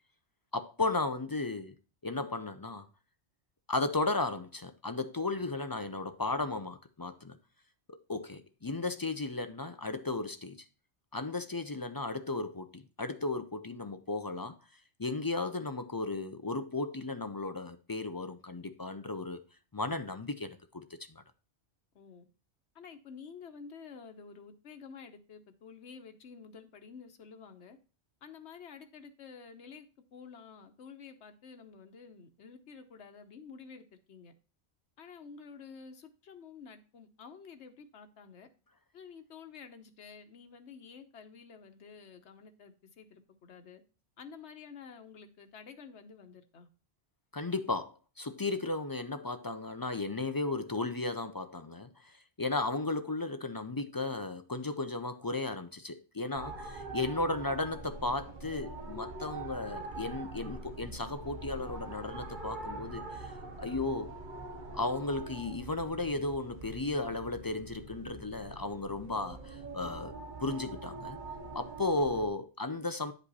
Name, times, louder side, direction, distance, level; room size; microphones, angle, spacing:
voice 1, 0.5-1.7 2.0-2.9 3.7-7.3 7.9-10.6 11.1-14.5 15.0-19.4 19.7-21.2 47.3-63.3 63.6-64.1 64.7-70.1 70.4-71.2 71.5-73.1, left 2 dB, 30° left, 0.4 m, -35 dB
voice 2, 21.9-22.3 22.7-27.8 28.2-34.3 35.0-38.5 38.9-43.8 44.2-46.7 71.9-72.3, left 6 dB, 85° left, 1.2 m, -50 dB
sound 1, 56.3-72.3, right 3 dB, 50° right, 1.2 m, -44 dB
9.9 x 5.3 x 4.1 m
omnidirectional pair, 1.1 m